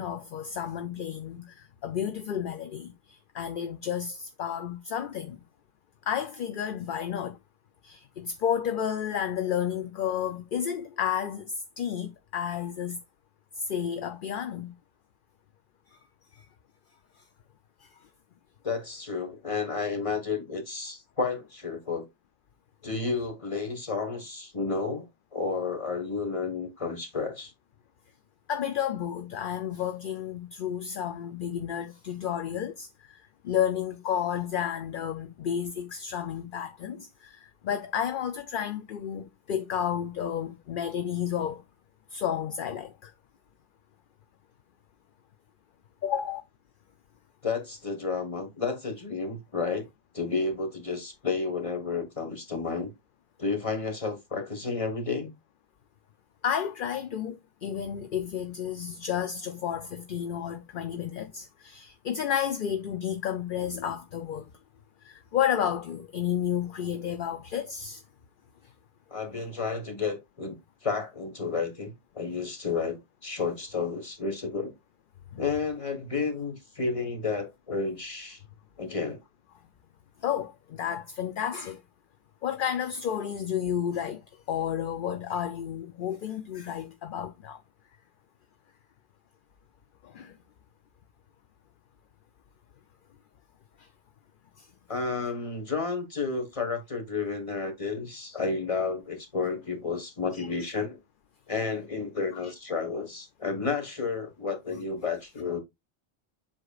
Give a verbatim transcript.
of uh, someone playing a beautiful melody and it just sparked something. I figured why not? It's portable and the learning curve isn't as steep as, uh, say, a piano. That's true. And I imagine it's quite cheerful. Do you play songs you know, or are you learning from scratch? A bit of both. I am working through some beginner tutorials, learning chords and um, basic strumming patterns, but I am also trying to pick out um melodies of songs I like. That's the drama. That's the dream, right? To be able to just play whatever comes to mind. Do you find yourself practicing every day? I try to, even if it is just for fifteen or twenty minutes. It's a nice way to decompress after work. What about you? Any new creative outlets? I've been trying to get back into writing. I used to write short stories years ago, and I've been feeling that urge again. Oh, that's fantastic. What kind of stories do you write, or uh, what are you hoping to write about now? I'm drawn to character-driven narratives. I love exploring people's motivation and internal struggles. I'm not sure what the new batch will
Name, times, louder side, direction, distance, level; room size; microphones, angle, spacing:
voice 1, 0.0-5.4 6.0-7.4 7.8-13.0 13.6-14.7 15.9-16.0 16.3-16.5 17.8-18.0 28.5-41.6 42.1-43.1 46.0-46.4 56.4-64.5 65.0-68.0 68.6-68.7 75.3-75.4 80.2-81.8 82.4-84.2 84.5-87.6 90.0-90.4 93.8-93.9 94.6-94.7 100.3-100.7 102.4-102.5, left 9 dB, 55° left, 0.7 m, -31 dB
voice 2, 18.6-22.1 22.8-25.1 25.3-27.5 36.9-37.0 47.4-49.9 50.1-52.9 53.4-55.3 69.1-70.6 70.8-74.7 75.4-78.4 78.8-79.2 94.9-101.0 101.5-105.6, left 4 dB, 30° left, 1.5 m, -31 dB
7.9 x 5.7 x 2.4 m
omnidirectional pair, 1.2 m